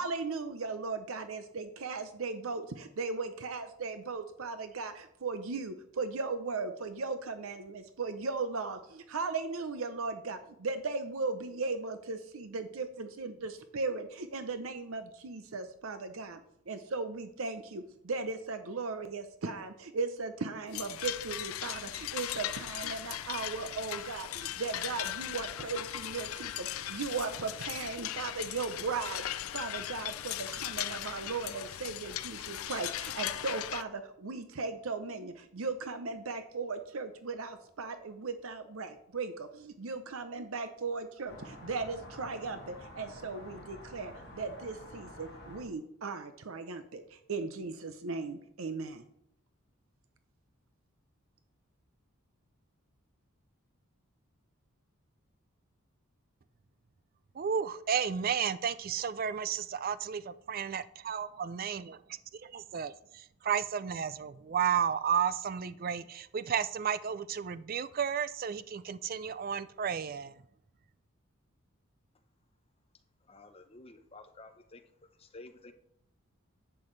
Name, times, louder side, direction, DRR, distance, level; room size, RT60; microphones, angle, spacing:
voice 1, 0.0-16.4 16.7-49.0, right 4 dB, 75° right, 9 dB, 0.7 m, -37 dB
sound 1, 20.7-33.8, left 12 dB, 75° left, 0.4 m, -38 dB
sound 2, 41.3-45.6, left 1 dB, 50° left, 1.8 m, -49 dB
voice 2, 57.3-62.0 62.4-70.4, right 7 dB, 40° right, 15 dB, 0.4 m, -33 dB
voice 3, 73.3-74.8 75.2-75.7, left 2 dB, 25° left, 7 dB, 0.7 m, -51 dB
10.5 x 7.8 x 3.2 m, 0.74 s
head